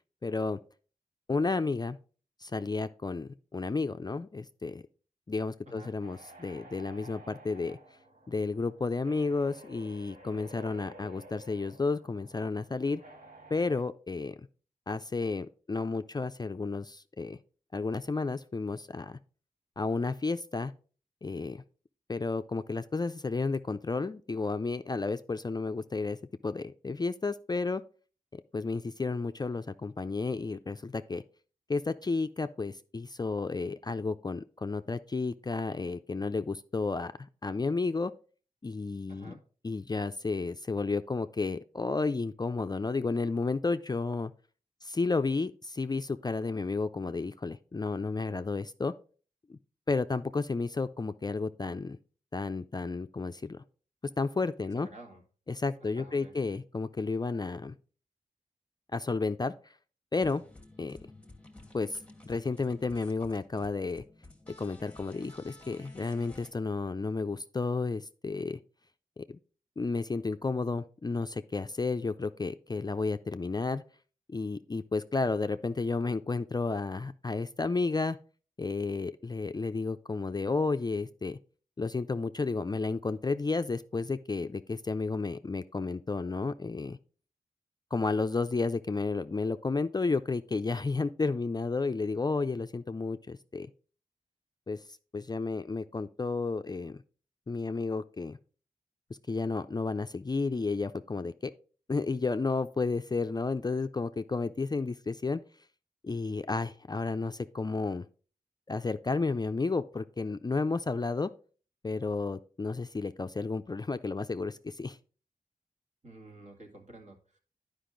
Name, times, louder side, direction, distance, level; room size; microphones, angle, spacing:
voice 1, 0.2-0.6 1.3-2.0 2.4-4.8 5.3-7.8 8.3-13.0 13.5-14.3 14.9-17.4 17.7-19.1 19.8-20.7 21.2-21.6 22.1-26.2 26.4-27.8 28.5-31.2 31.7-38.1 38.6-39.3 39.6-44.3 44.8-48.9 49.5-49.6 49.9-52.0 52.3-53.6 54.2-54.9 55.5-57.7 58.9-59.5 60.1-60.4 60.8-61.0 61.7-62.0 62.3-64.0 64.6-68.6 69.2-69.3 69.8-73.8 74.3-78.2 78.6-81.4 81.8-87.0 87.9-93.7 94.7-94.8 95.1-97.0 97.5-98.4 99.3-101.5 101.9-105.4 106.0-108.1 108.7-111.3 111.8-115.0, left 3 dB, 30° left, 0.4 m, -32 dB
Breathing man machine, 6.0-13.8, right 1 dB, 75° right, 1.9 m, -53 dB
voice 2, 39.1-39.4 54.7-55.2 55.8-56.4 116.0-117.4, right 1 dB, 55° right, 1.9 m, -50 dB
sound 1, 60.1-66.5, left 2 dB, 10° left, 1.2 m, -53 dB
10.0 x 5.1 x 3.8 m
wide cardioid pair, 70°, 14 cm